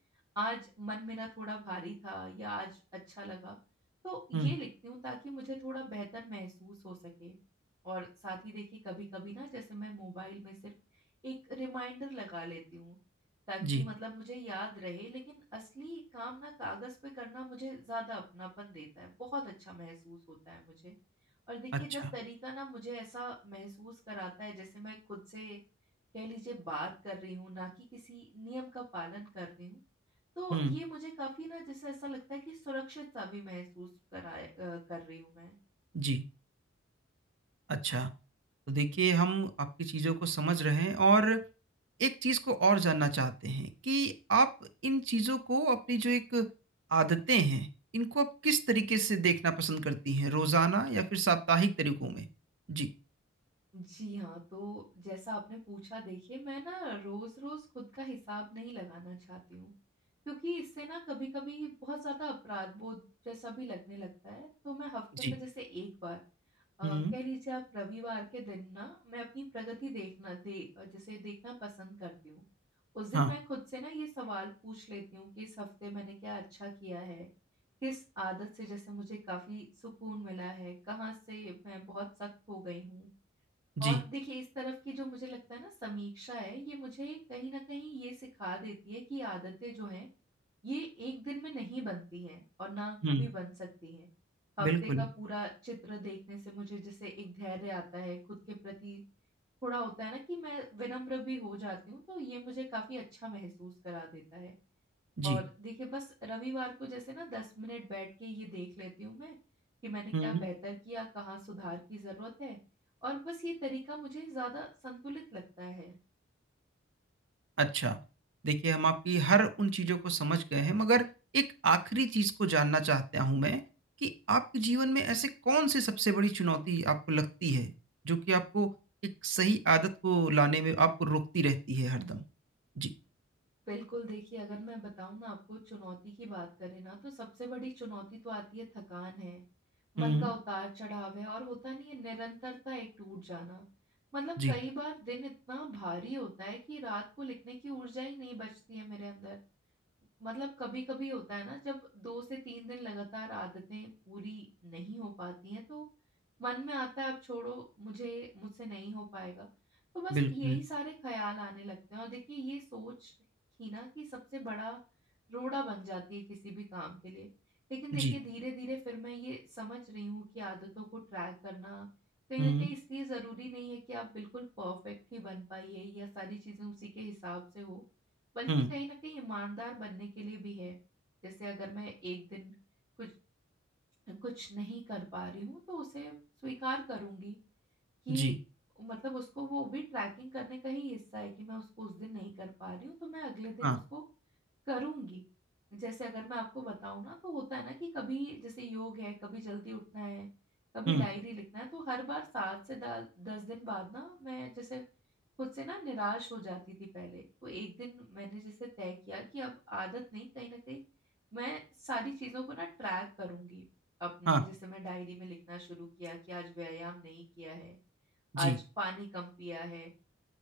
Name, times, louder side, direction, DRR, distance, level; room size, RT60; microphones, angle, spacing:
voice 1, 0.3-3.6 4.0-7.4 7.8-10.7 11.2-13.0 13.5-20.9 21.5-25.6 26.1-29.8 30.4-35.6 53.7-59.7 60.3-66.2 66.8-72.4 72.9-77.3 77.8-83.1 83.8-90.1 90.6-94.1 94.6-99.0 99.6-104.5 105.2-109.3 109.8-112.6 113.0-116.0 133.7-139.4 139.9-143.6 144.1-149.4 150.2-155.8 156.4-159.5 159.9-163.1 163.6-164.8 165.3-167.3 167.7-171.9 172.3-177.8 178.3-180.8 181.2-182.5 183.0-183.1 184.1-186.1 186.4-187.4 188.0-188.3 188.8-194.0 194.6-195.2 195.7-200.3 200.7-204.8 205.4-210.8 211.3-213.6 214.0-217.8 218.4-219.9, right 1 dB, 20° right, -7 dB, 2.8 m, -42 dB
voice 2, 21.7-22.1 30.5-30.8 35.9-36.2 37.7-38.1 38.7-41.5 42.0-44.5 44.8-46.5 46.9-47.7 47.9-52.3 52.7-52.9 65.2-65.3 66.8-67.1 73.1-73.3 83.8-84.0 93.0-93.3 94.6-95.1 105.2-105.4 110.1-110.4 117.6-118.0 118.4-121.1 121.3-123.6 124.0-127.7 128.0-128.7 129.2-132.2 132.8-132.9 140.0-140.3 144.4-144.6 160.1-160.6 167.9-168.2 172.4-172.7 178.5-178.7 188.1-188.4 193.6-193.8 200.9-201.1 214.3-214.4 218.3-218.6, right 4 dB, 75° right, 11 dB, 0.8 m, -29 dB
13.0 x 5.2 x 3.5 m, 0.33 s
head